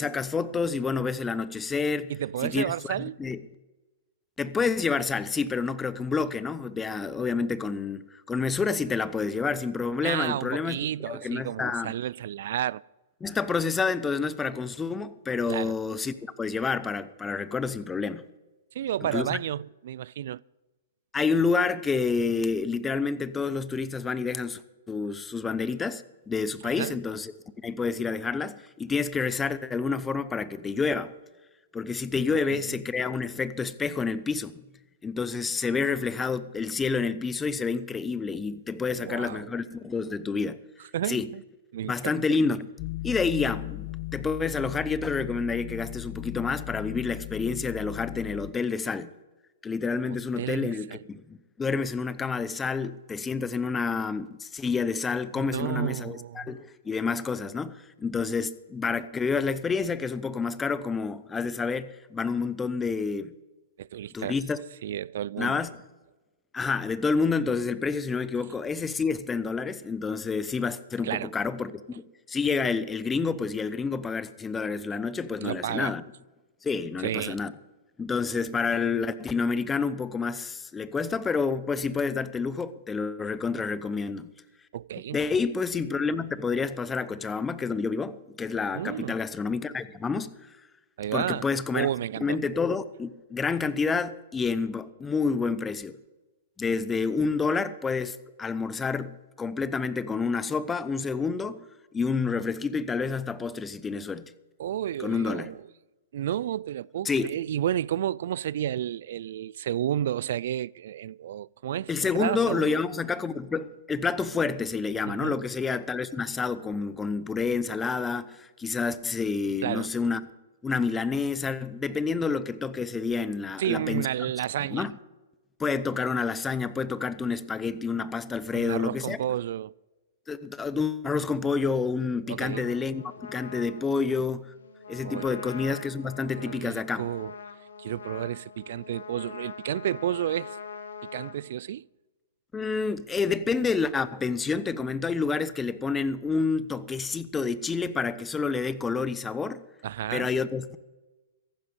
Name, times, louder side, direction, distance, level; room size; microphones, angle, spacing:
voice 1, 0.0-2.1 2.4-3.4 4.4-10.8 11.0-11.9 13.2-18.2 19.1-19.3 21.1-24.6 24.9-27.3 27.6-31.1 31.7-34.6 35.0-40.6 41.1-41.3 41.9-42.7 43.0-43.9 44.1-49.1 49.6-63.3 64.1-64.6 65.4-65.7 66.5-71.8 72.3-76.0 76.6-77.5 78.0-84.3 85.1-90.5 91.1-91.9 92.2-96.0 96.6-101.6 101.9-104.3 105.0-105.5 107.0-107.3 111.9-120.2 120.6-124.1 124.7-124.9 125.6-129.2 130.3-134.5 134.9-137.1 142.5-149.6 150.1-150.8, left 4 dB, 10° left, 0.7 m, -29 dB
voice 2, 2.1-3.2 10.0-12.8 15.5-15.7 18.7-20.4 26.6-27.0 32.5-32.8 38.9-39.5 40.9-41.4 41.7-42.2 50.1-51.0 55.4-56.6 63.8-64.4 64.8-65.6 71.0-71.3 75.4-75.9 77.0-77.4 84.7-85.2 88.7-89.2 91.0-91.5 91.7-92.4 104.6-105.6 106.1-112.8 115.1-115.4 119.6-119.9 123.6-124.9 128.5-129.7 132.3-132.7 135.0-135.4 136.4-137.3 137.8-140.6 141.1-141.8 149.8-150.3, right 11 dB, 65° right, 0.3 m, -31 dB
sound 1, 42.8-48.5, left 19 dB, 40° left, 0.4 m, -37 dB
Trumpet, 132.5-141.4, left 6 dB, 90° left, 2.0 m, -43 dB
14.5 x 11.0 x 5.3 m
hypercardioid pair, 140°, 0 cm